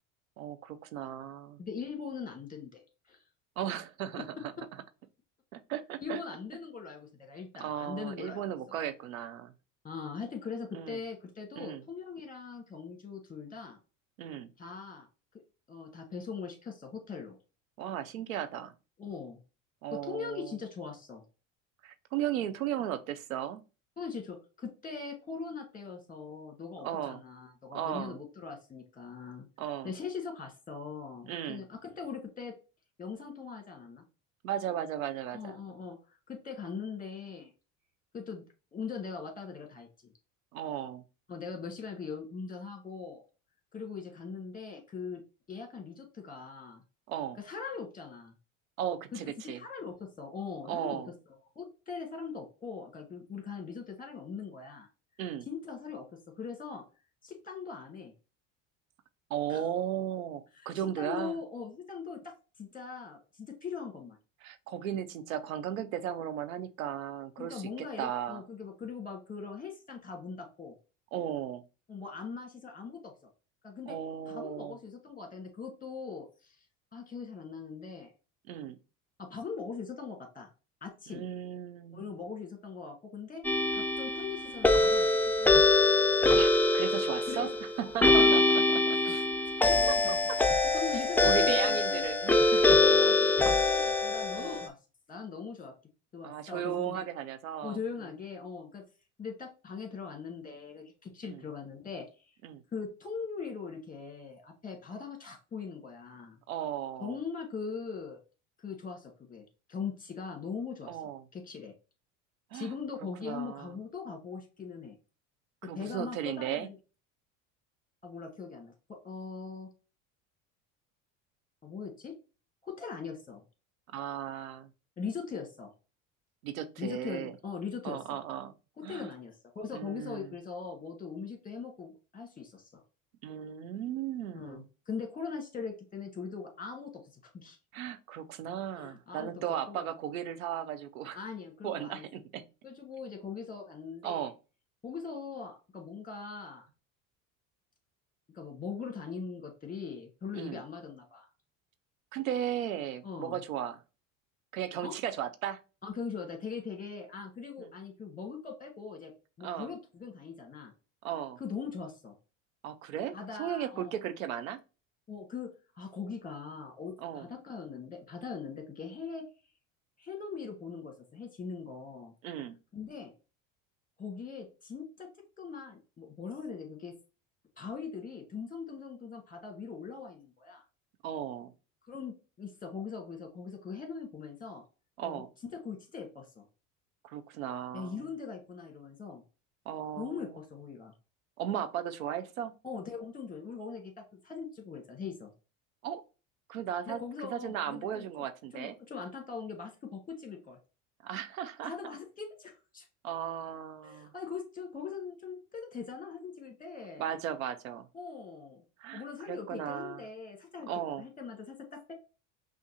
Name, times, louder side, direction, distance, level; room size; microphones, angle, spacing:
voice 1, 0.4-1.6 3.6-4.5 5.5-6.2 7.6-9.5 10.7-11.0 11.6-11.8 14.2-14.5 17.8-18.7 19.8-20.6 21.8-23.6 26.8-27.2 27.7-28.2 29.6-29.9 31.3-31.6 34.4-35.5 40.5-41.0 47.1-47.4 48.8-49.6 50.7-51.1 55.2-55.5 59.3-61.3 64.4-68.4 71.1-71.6 73.9-74.8 78.5-78.8 81.1-82.0 86.3-87.5 87.8-89.2 89.6-89.9 90.3-90.4 91.2-92.8 94.4-94.6 96.2-97.8 101.2-101.4 102.4-102.6 106.5-107.2 110.9-111.2 112.5-112.8 113.2-113.7 115.6-116.7 123.9-124.7 126.4-127.4 127.8-128.5 128.8-129.1 129.7-130.3 133.2-134.6 137.7-141.2 141.6-142.5 144.0-144.3 150.3-150.6 152.1-153.8 154.5-155.6 157.6-157.7 159.4-159.7 161.0-161.4 162.6-164.6 167.0-167.3 172.2-172.6 181.0-181.5 185.0-185.3 187.0-188.0 189.7-190.3 191.4-192.5 195.8-196.0 196.5-197.0 197.3-198.8 201.0-201.7 203.0-204.1 207.0-207.9 208.8-210.0 210.7-211.0, right 10 dB, 90° right, 0.6 m, -36 dB
voice 2, 1.6-3.2 6.0-8.8 9.8-13.8 14.6-15.1 15.7-17.4 19.0-19.4 20.0-21.2 24.0-29.5 29.8-32.5 33.0-34.0 35.3-36.0 36.3-37.5 38.1-38.4 38.7-39.9 41.3-43.2 43.7-45.2 45.5-46.8 47.4-48.3 49.1-51.0 51.6-54.9 55.5-56.0 56.4-56.8 57.2-58.1 59.5-59.6 60.6-60.7 61.0-62.3 62.6-64.2 67.4-70.8 71.9-73.1 73.6-74.0 74.3-76.6 76.9-78.1 79.2-80.5 80.8-81.3 81.9-83.4 83.7-85.1 85.4-85.5 87.3-87.5 88.1-88.3 89.1-89.2 89.6-90.2 90.7-92.1 92.8-94.8 95.1-95.7 96.1-97.0 97.6-98.8 99.2-102.4 102.7-106.4 107.0-108.2 108.6-111.0 111.3-111.7 112.5-115.0 115.6-116.8 118.0-119.7 121.6-122.1 122.6-123.4 125.0-125.7 126.8-128.2 128.9-132.8 134.3-137.6 138.8-139.9 141.1-142.0 142.6-144.3 144.8-146.7 148.3-151.3 153.0-153.4 154.8-154.9 155.8-159.1 159.4-160.7 161.4-162.2 163.1-164.0 165.1-169.3 170.0-172.1 172.7-173.1 174.0-175.1 175.4-176.9 177.6-180.6 181.9-184.6 185.0-185.2 185.5-186.5 187.7-189.2 190.0-190.9 192.6-195.3 196.9-198.3 198.5-200.6 201.6-202.9 203.8-207.1 207.9-208.6 208.9-210.7 211.0-211.9, left 5 dB, 20° left, 1.6 m, -41 dB
sound 1, 83.4-94.7, left 2 dB, 5° left, 0.4 m, -24 dB
5.7 x 2.6 x 2.8 m
hypercardioid pair, 75°, 40 cm